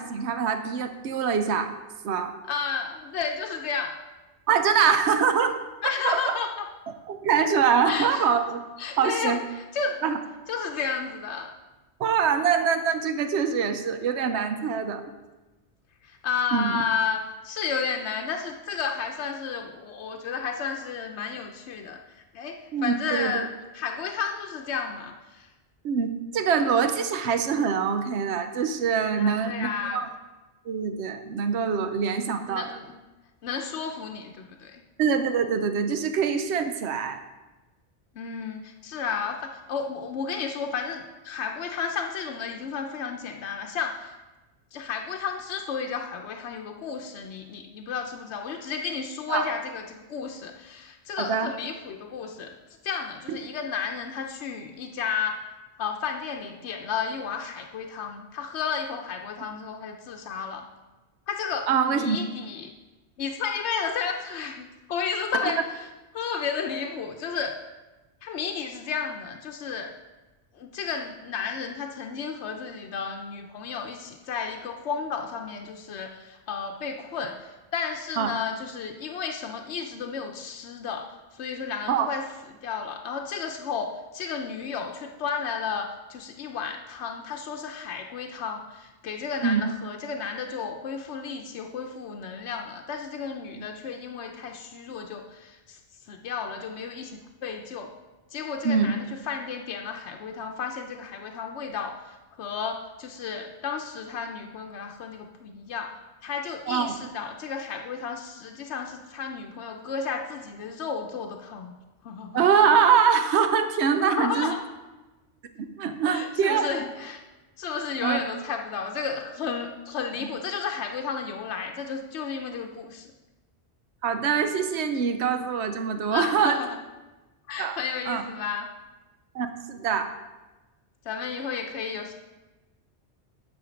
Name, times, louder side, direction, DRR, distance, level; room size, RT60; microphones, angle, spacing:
voice 1, 0.0-1.7 2.0-2.3 4.5-5.6 5.8-6.3 7.1-8.6 9.0-9.4 10.0-10.2 12.0-15.0 16.5-16.8 22.7-23.3 25.8-30.1 30.7-32.7 35.0-37.2 49.3-49.5 51.2-51.5 53.3-53.4 61.7-62.2 65.4-65.5 78.2-78.3 81.9-82.1 89.4-89.6 98.6-98.9 106.7-106.9 112.3-114.5 115.6-116.7 118.0-118.2 124.0-126.6 127.6-127.8 128.1-128.2 129.3-130.1, right 6 dB, 80° right, 8 dB, 1.0 m, -24 dB
voice 2, 2.5-4.0 5.8-6.6 7.8-8.3 8.8-10.2 10.5-11.5 16.0-23.5 23.7-25.5 29.1-30.0 32.1-32.2 32.5-32.9 33.4-34.8 38.1-44.1 44.7-52.6 52.8-55.4 55.8-60.7 61.3-62.7 63.2-65.9 66.1-67.6 68.2-69.9 70.5-82.3 82.6-97.9 98.3-105.9 106.2-111.7 112.0-112.4 114.0-114.6 116.1-117.2 117.6-123.1 126.1-126.8 127.5-128.7 131.0-132.1, left 6 dB, 80° left, 3 dB, 1.0 m, -32 dB
9.6 x 6.4 x 5.0 m, 1.1 s
omnidirectional pair, 1.1 m